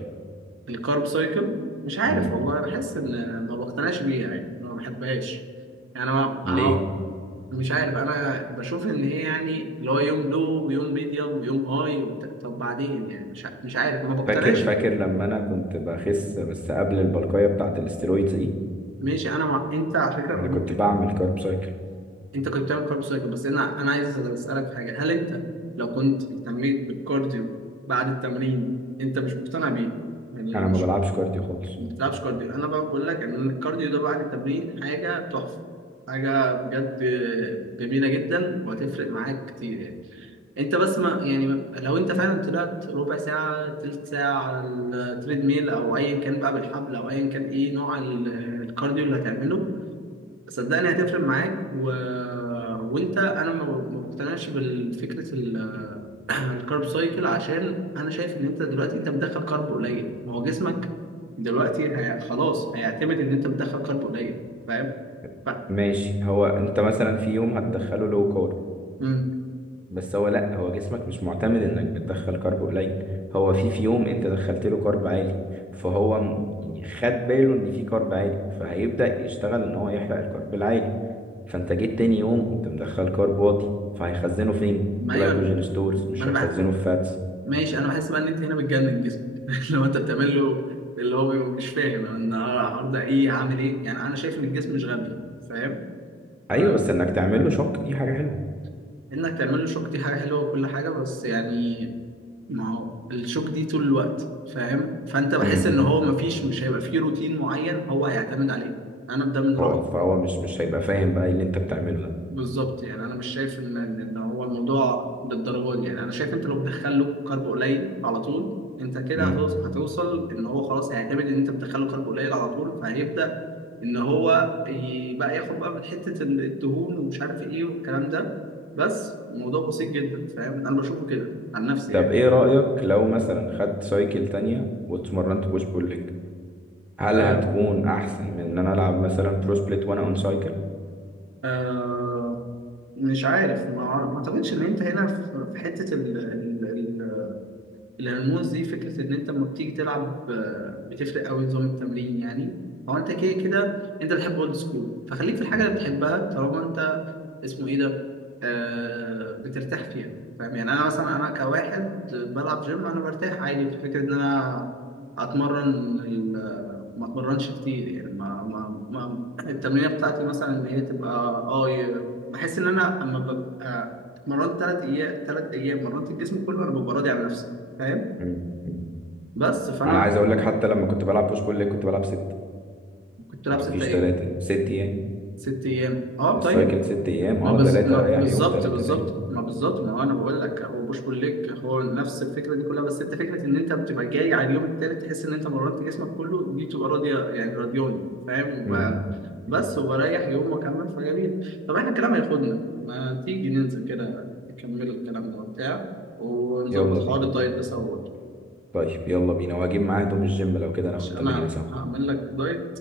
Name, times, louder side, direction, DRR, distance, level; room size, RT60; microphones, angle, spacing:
voice 1, 0.7-1.6 1.8-5.4 5.9-6.8 7.5-14.6 19.0-20.7 22.3-25.4 25.8-27.5 27.9-28.7 29.0-29.9 30.3-30.8 31.8-35.5 36.1-40.3 40.6-49.6 50.5-60.8 61.4-64.4 64.7-64.9 65.5-65.6 69.0-69.3 85.0-85.4 85.9-86.5 87.4-89.2 89.5-90.6 91.0-95.1 95.5-95.8 96.5-96.8 99.1-101.9 102.5-104.1 104.5-108.7 109.1-109.9 112.3-118.5 118.8-123.3 123.8-128.3 128.8-132.1 137.1-137.4 141.4-142.4 143.0-147.4 148.0-152.6 152.9-153.7 154.0-157.0 157.4-158.0 158.4-160.1 160.4-164.7 165.2-173.9 174.3-177.4 177.8-178.0 179.4-180.1 183.4-184.0 185.4-186.7 187.4-189.0 189.3-199.0 199.5-204.3 204.6-205.9 206.2-208.0 211.0-211.5 211.7-212.6, right 1 dB, 90° right, 6 dB, 0.7 m, -26 dB
voice 2, 6.4-6.8 14.3-18.5 20.3-21.7 30.5-31.7 65.7-68.5 69.9-72.9 73.3-75.3 75.8-80.9 81.5-83.6 84.0-87.1 96.5-98.4 105.4-105.6 109.6-112.1 119.2-119.4 131.9-136.0 137.0-140.5 155.5-155.6 178.2-178.9 179.8-182.1 183.5-184.1 184.5-185.0 186.5-186.8 187.1-189.0 198.7-199.0 206.7-207.2 208.7-211.6, equal, 5° right, 3 dB, 0.5 m, -23 dB
9.8 x 5.6 x 3.9 m, 2.1 s
head